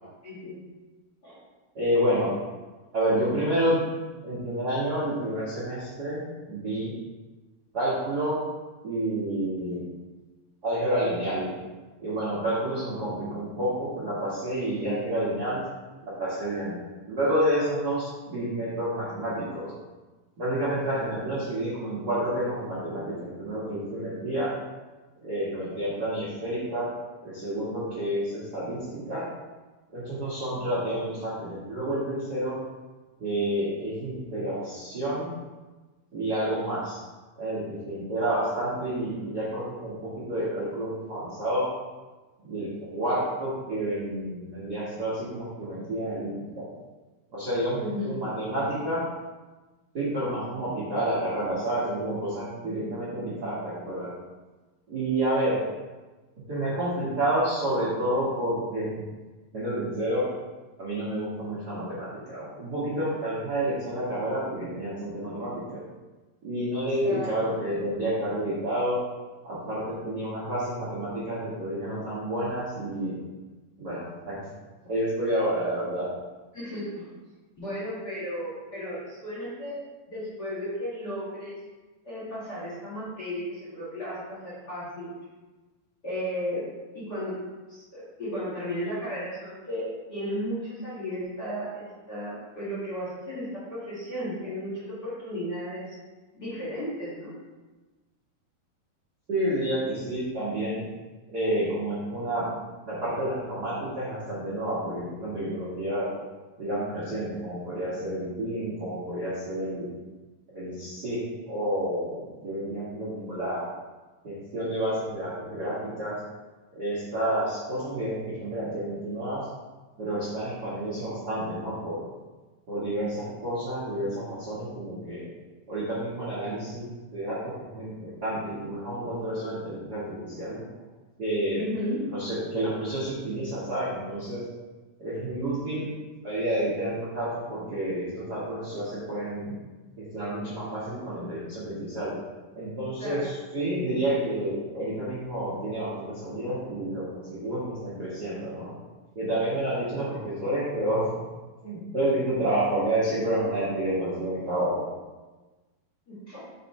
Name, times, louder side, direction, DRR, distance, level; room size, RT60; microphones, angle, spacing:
voice 1, 0.2-0.6 1.2-1.4 47.8-48.2 67.0-67.3 76.5-77.0 77.6-79.8 80.1-81.6 82.0-85.1 86.0-86.6 86.9-87.4 87.7-95.9 96.3-97.3 131.5-132.0 143.0-143.2 156.1-156.5, equal, 45° left, -9 dB, 1.4 m, -34 dB
voice 2, 1.7-2.3 2.9-3.8 4.2-6.9 7.7-8.4 8.8-9.8 10.6-11.5 12.0-15.6 16.0-16.7 17.1-19.7 20.4-24.5 25.2-26.9 27.2-29.3 29.9-32.5 33.2-35.3 36.1-37.0 37.4-41.7 42.4-46.7 47.3-49.0 49.9-54.1 54.9-55.6 56.5-59.0 59.5-60.2 60.8-65.8 66.4-69.0 69.4-73.2 73.8-74.4 74.8-76.1 99.3-100.8 101.3-102.4 102.8-106.1 106.6-109.8 110.5-113.7 114.2-116.1 116.7-119.5 120.0-122.1 122.7-125.2 125.7-126.8 127.1-130.6 131.2-131.6 132.0-134.4 135.0-135.8 136.2-139.5 140.0-142.1 142.5-148.7 149.1-151.1 151.6-154.8, right 1 dB, 85° right, -9 dB, 0.8 m, -29 dB
6.6 x 4.1 x 4.3 m, 1.2 s
omnidirectional pair, 4.5 m